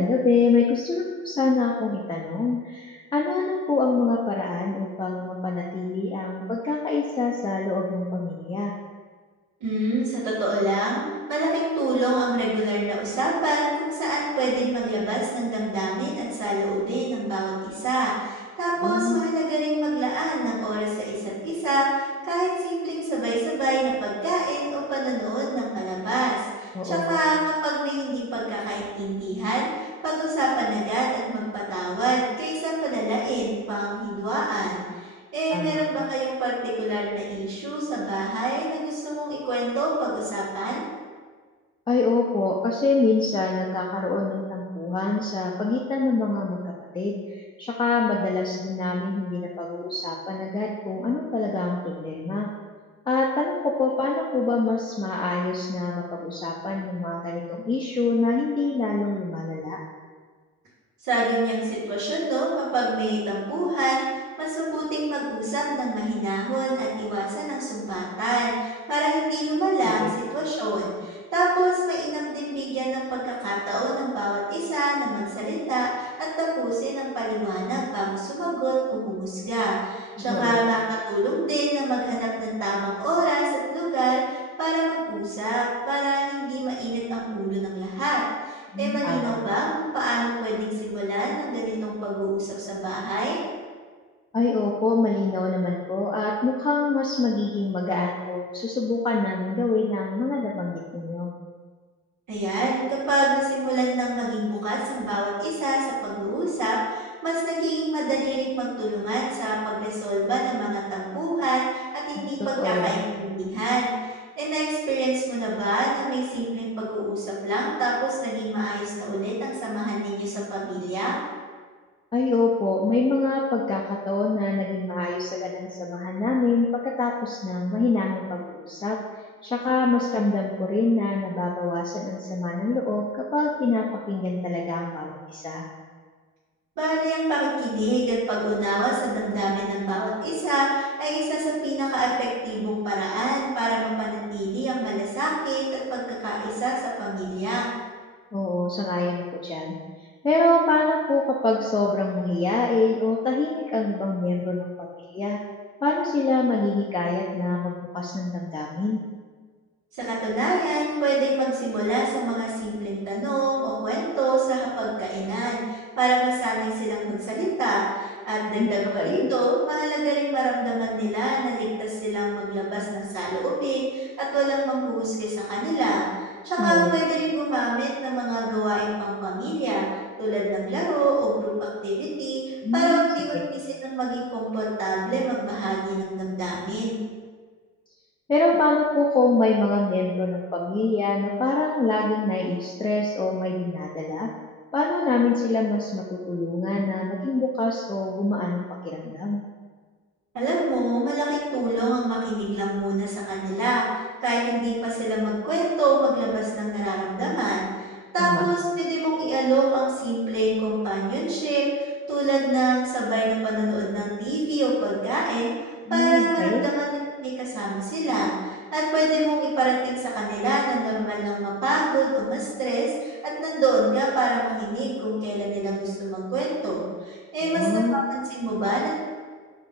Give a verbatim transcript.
Gabi, may gusto lang po sana akong itanong. Ano-ano po ang mga paraan upang mapanatili ang pagkakaisa sa loob ng pamilya? Hmm, sa totoo lang, malaking tulong ang regular na usapan kung saan pwedeng maglabas ng damdamin at saloobin ng bawat isa. Tapos, Hmm, mahalaga ring maglaan ng oras sa isa't isa kahit simpleng sabay-sabay na pagkain o panonood ng palabas. oo nga. Tsaka kapag may hindi pagkakaintindihan, pag-usapan agad at magpatawad kaysa palalain pang hidwaan. Eh, Tama meron ba po. kayong partikular na issue sa bahay na gusto mong ikwento o pag-usapan? Ay opo, kasi minsan nagkakaroon ng tampuhan sa pagitan ng mga magkapatid. Tsaka madalas din namin hindi na pag-uusapan agad kung ano talaga ang problema. At tanong ko po, paano po ba mas maayos na mapag-usapan yung mga ganitong issue na hindi lalong lumalala? Sa ganyang sitwasyon, no, kapag may tampuhan, mas mabuting mag-usap ng mahinahon at iwasan ang sumbatan para hindi lumala ang Sige. sitwasyon. Tapos, mainam din bigyan ng pagkakataon ng bawat isa na magsalita at tapusin ang paliwanag bago sumagot o humusga. Tsaka Oo. makatulong din na maghanap ng tamang oras at lugar para mag-usap para hindi mainit ang ulo ng lahat. Eh, Hmm, tama malinaw po. ba kung paano pwedeng simulan ng ganitong pag-uusap sa bahay? Ay opo, malinaw naman po at mukhang mas magiging magaan kung susubukan namin gawin ang mga nabanggit ninyo. Ayan, kapag nasimulan ng maging bukas ang bawat isa sa pag-uusap, mas naging madali ring magtulungan sa pagresolba ng mga tampuhan at hindi Totoo. pagkakaintindihan. E na-experience mo na ba na may simpleng pag-uusap lang tapos naging maayos na ulit ang samahan ninyo sa pamilya? Ay opo, may mga pagkakataon na naging maayos agad ang samahan namin pagkatapos ng mahinahong pag-uusap. Tsaka mas ramdam ko rin na nababawasan ang sama ng loob kapag pinapakinggan talaga ang bawat isa. Bale ang pakikinig at pag-unawa sa damdamin ng bawat isa ay isa sa pinaka-epektibong paraan para mapanatili ang malasakit at pagkakaisa sa pamilya. Oo, sang-ayon ako diyan. Pero paano po kapag sobrang mahiyain o tahimik ang ibang miyembro ng pamilya? Paano sila mahihikayat na magbukas ng damdamin? Sa katunayan, pwedeng magsimula sa mga simpleng tanong o kwento sa hapagkainan para masanay silang magsalita. At Hmm, dagdag pa okay. rito, mahalaga rin maramdaman nila na ligtas silang maglabas ng saloobin at walang manghuhusga sa kanila. Tsaka Oo. pwede rin gumamit ng mga gawain pang pamilya tulad ng laro o group activity para Hmm, sige. unti-unti silang maging komportable magbahagi ng damdamin. Pero paano po kung may mga miyembro ng pamilya na parang laging nai-stress o may dinadala? Paano namin sila mas matutulungan na maging bukas o gumaan ang pakiramdam? Alam mo, malaking tulong ang makinig lang muna sa kanila, kahit hindi pa sila magkwento o maglabas ng nararamdaman. Tama. Tapos, pwede mong ialok ang simple companionship tulad ng sabay na panonood ng T V o pagkain para Hmm, okay. maramdaman na may kasama sila. At pwede mong iparating sa kanila na normal lang mapagod o ma-stress at nandoon ka para makinig kung kailan nila gusto magkwento. Eh, mas Hmm. napapansin mo ba na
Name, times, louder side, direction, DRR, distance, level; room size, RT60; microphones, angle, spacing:
voice 1, 0.0-8.7 18.8-19.2 26.7-27.2 35.5-35.8 41.9-46.6 46.9-52.5 53.1-59.8 69.8-70.1 80.2-80.6 88.7-89.4 94.3-101.3 112.2-112.3 112.6-113.0 122.1-129.0 129.4-135.6 148.3-149.8 150.2-155.4 155.8-159.0 168.5-169.3 176.6-176.9 182.6-183.1 183.3-183.4 188.3-194.3 194.7-199.4 208.2-208.5 215.9-216.6 227.4-228.0, left 3 dB, 15° left, -1 dB, 0.4 m, -25 dB
voice 2, 9.6-40.8 61.0-93.4 102.3-121.1 136.8-147.7 160.0-179.9 180.2-187.0 200.3-229.0, right 2 dB, 85° right, -12 dB, 1.3 m, -26 dB
5.0 x 2.4 x 3.6 m, 1.5 s
cardioid pair, 90°, 30 cm